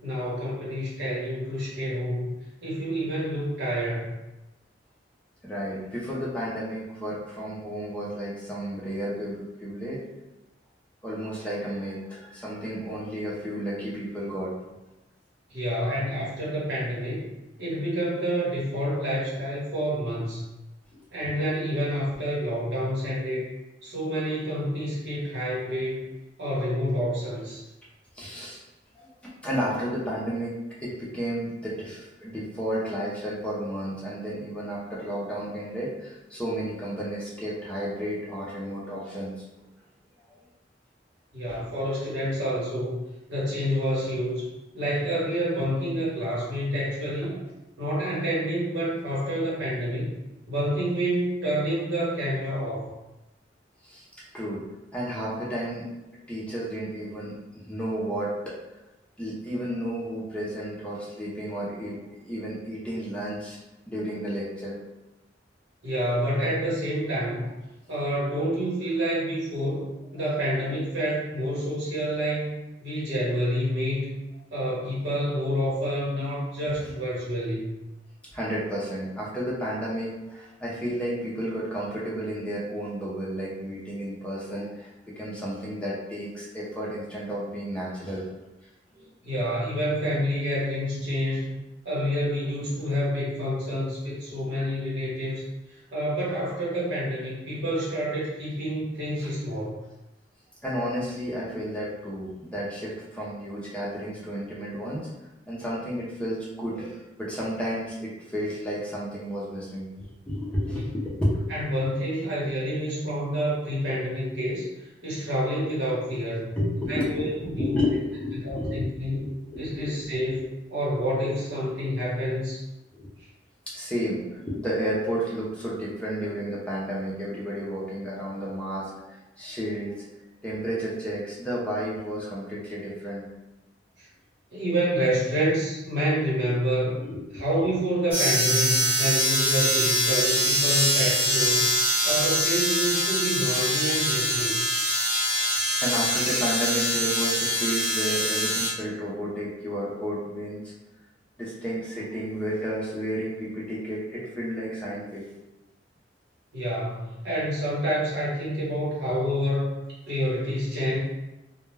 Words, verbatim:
Now companies tell you to stay home if you even look tired. Right. Before the pandemic, work from home was like some rare priv- privilege, almost like a myth, something only a few lucky people got. Yeah, and after the pandemic, it became the default lifestyle for months. And then even after lockdowns ended, so many companies kept hybrid or remote options. And after the pandemic, it became the def- default lifestyle for months. And then, even after lockdown ended, so many companies kept hybrid or remote options. Yeah, for students also, the change was huge. Like earlier, bunking a class meant actually not attending, but after the pandemic, bunking meant turning the camera off. True. And half the time, teachers didn't even know what, even know who present or sleeping or e- even eating lunch during the lecture. Yeah, but at the same time, uh, don't you feel like before the pandemic felt more social, like we genuinely meet uh, people more often, not just virtually? one hundred percent. After the pandemic, I feel like people got comfortable in their own bubble, like meeting in person became something that takes effort instead of being natural. Yeah, even family gatherings changed. Earlier, we used to have big functions with so many relatives, uh, but after the pandemic, people started keeping things small. And honestly, I feel that too. That shift from huge gatherings to intimate ones, and something it feels good, but sometimes it felt like something was missing. And one thing I really miss from the pre-pandemic days is traveling without fear, like going to new places without thinking, is this safe? Or what if something happens? Same. The airports looked so different during the pandemic. Everybody walking around the mask, shields, temperature checks. The vibe was completely different. Even restaurants, man, remember how before the pandemic menus were physical, people sat close. Uh, the place used to be noisy and messy. And after the pandemic, there was a phase where everything felt robotic. Q R code wins, distinct sitting, waiters wearing P P ticket. It felt like scientific. Yeah, and sometimes I think about how our priorities change.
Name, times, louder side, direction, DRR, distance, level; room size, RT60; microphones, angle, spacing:
voice 1, 0.0-2.3 2.6-4.1 15.5-17.2 17.6-20.4 21.1-23.5 23.8-26.0 26.4-27.6 41.3-43.0 43.3-44.5 44.7-47.4 47.8-50.1 50.5-52.9 65.8-67.5 67.9-72.5 72.8-74.1 74.5-77.8 88.9-91.6 91.8-95.5 95.9-99.8 111.5-114.6 115.0-116.5 116.9-117.8 118.4-119.2 119.6-122.6 134.0-134.1 134.5-137.0 137.3-141.7 142.0-144.6 156.5-159.8 160.1-161.0, equal, 70° right, -7 dB, 1.1 m, -28 dB
voice 2, 5.4-10.0 11.0-14.5 20.9-21.0 28.1-28.6 28.9-39.4 41.4-41.6 47.2-47.3 53.8-54.1 54.3-54.6 54.9-55.9 56.3-58.6 59.2-63.6 63.9-64.7 70.2-70.5 78.3-88.3 99.2-99.3 100.6-105.1 105.5-111.5 116.6-120.0 122.9-123.1 123.7-130.0 130.4-133.2 137.0-137.2 137.6-137.7 145.8-150.7 151.4-155.3, equal, 5° left, -6 dB, 0.5 m, -32 dB
sound 1, 138.1-148.7, equal, 10° right, 1.0 m, -24 dB
2.2 x 2.2 x 3.2 m, 0.99 s
head